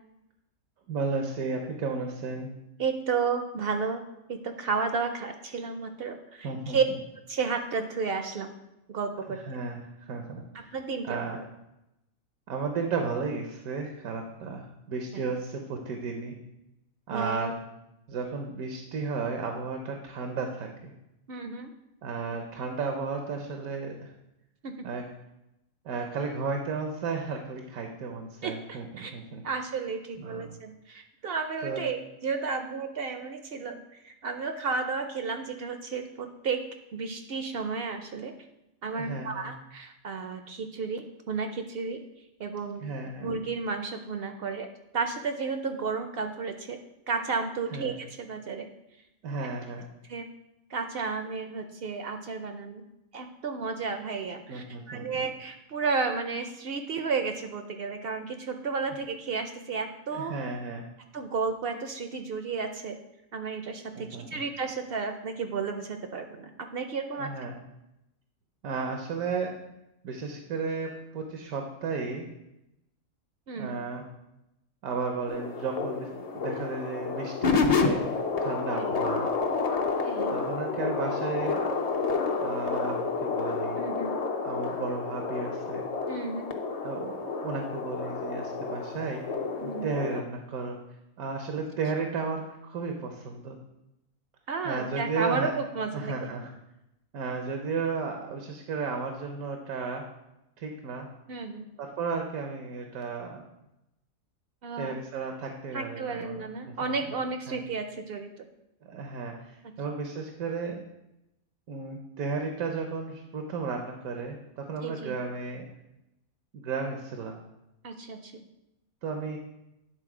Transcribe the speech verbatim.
ভালো আছি। আপনি কেমন আছেন? এই তো ভালো। এই তো খাওয়া-দাওয়া খাচ্ছিলাম মাত্র। হুম, হুম, খেয়ে হুম। হচ্ছে হাত-টাত ধুয়ে আসলাম গল্প করতে। হ্যাঁ, আপনার দিন আ কেমন গেল? আমার দিনটা ভালোই গেছে, খারাপ না। বৃষ্টি হ্যাঁ, হচ্ছে প্রতিদিনই। হ্যাঁ। আর যখন বৃষ্টি হয় আবহাওয়াটা ঠান্ডা থাকে। হুম, হুম। আর ঠান্ডা আবহাওয়াতে আসলে আ আ খালি ঘুমাইতে মন চায় আর খালি খাইতে মন চায়। আসলেই ঠিক আ বলেছেন। তো আমি তো ওইটাই যেহেতু আবহাওয়াটা এমনই ছিল, আমিও খাওয়া-দাওয়া খেলাম যেটা হচ্ছে প্রত্যেক বৃষ্টির সময়ে আসলে আমার হ্যাঁ, মা আ খিচুড়ি, ভুনা খিচুড়ি এবং হ্যাঁ, হ্যাঁ, মুরগির মাংস ভুনা করে। তার সাথে যেহেতু গরমকাল পড়েছে, কাঁচা আম তো উঠেই হ্যাঁ, গেছে বাজারে। হ্যাঁ, একসাথে হ্যাঁ। কাঁচা আমের হচ্ছে আচার বানানো। এত মজা ভাইয়া। হুম, হুম, হুম, মানে হুম। পুরা মানে স্মৃতি হয়ে গেছে বলতে গেলে। কারণ কি ছোট্টবেলা থেকে খেয়ে আসতেছি। এত, হ্যাঁ, হ্যাঁ। এত গল্প, এত স্মৃতি জড়িয়ে আছে আমার এটার সাথে। হুম, হুম, হুম। খিচুড়িটার সাথে আপনাকে বলে বোঝাতে পারব না। আপনার কি এরকম আছে? হ্যাঁ। আ আসলে বিশেষ করে প্রতি সপ্তাহেই আ হুম। আবার বলেন যখন বিস দেখা যায় যে বৃষ্টি হচ্ছে, ঠান্ডা আবহাওয়া, হ্যাঁ। তখন আরকি আমি বাসায় আ আমার আম্মুকে বলি, হুম, হুম। আমার বড় ভাবি আছে, হুম, হুম। আ উনাকে বলি যে আজকে বাসায় হুম, হুম। তেহারি রান্না করো। আ আসলে তেহারিটা আমার খুবই পছন্দ। আ আ যাক যদিও আমারও খুব পছন্দ কিন্তু। আ যদিও বিশেষ করে আমার জন্য ওটা ঠিক না। হুম, হুম। তারপরেও আরকি আমি এটা আ তেহারি ছাড়া থাকতেই পারি থাকতে না পারেন আমার। না, না? অনেক, অনেক হ্যাঁ, স্মৃতি আছে জড়িত। হ্যাঁ। আচ্ছা। এবং বিশেষ করে উম তেহারিটা যখন প্রথম রান্না করে, তখন জি, আমরা জি। গ্রামে, গ্রামে ছিলাম। আচ্ছা, আচ্ছা। তো আমি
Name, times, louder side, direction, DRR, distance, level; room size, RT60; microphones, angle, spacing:
voice 1, 0.9-2.5 6.4-6.8 9.3-10.8 11.0-11.4 12.5-16.4 17.1-17.6 18.1-20.9 22.0-24.1 24.8-25.0 25.8-29.4 30.2-30.6 31.6-31.8 38.9-39.5 42.8-43.3 47.7-48.0 49.2-49.9 54.5-55.2 60.1-60.9 63.9-64.4 67.2-67.6 68.6-69.5 70.0-72.3 73.6-74.1 74.8-78.1 78.4-79.3 80.3-81.6 82.4-83.8 84.4-85.8 86.8-89.2 89.6-90.8 91.2-93.6 94.6-95.5 95.9-96.5 97.1-100.0 100.6-101.1 101.8-103.5 104.8-106.9 107.5-107.6 108.9-110.8 111.7-115.7 116.5-117.4 119.0-119.4, right 4 dB, 85° right, 3 dB, 1.2 m, -34 dB
voice 2, 2.8-4.0 4.3-6.8 7.3-8.5 8.9-9.4 10.7-11.4 15.1-15.2 17.1-17.5 21.3-21.7 24.6-24.8 28.4-29.1 29.4-38.3 38.8-42.0 42.4-42.8 43.2-46.8 47.1-48.7 49.4-49.5 50.1-50.3 50.7-52.8 53.1-60.3 61.1-63.0 63.3-67.3 73.5-73.8 78.7-79.1 80.0-80.3 83.8-84.1 86.1-86.5 89.6-90.0 94.5-96.3 101.3-101.6 104.6-104.9 105.7-108.5 114.8-115.1 117.8-118.5, right 4 dB, 65° right, 7 dB, 0.6 m, -32 dB
sound 1, 75.3-90.2, left 4 dB, 50° left, 0.4 m, -30 dB
9.2 x 3.9 x 4.8 m, 0.90 s
omnidirectional pair, 1.5 m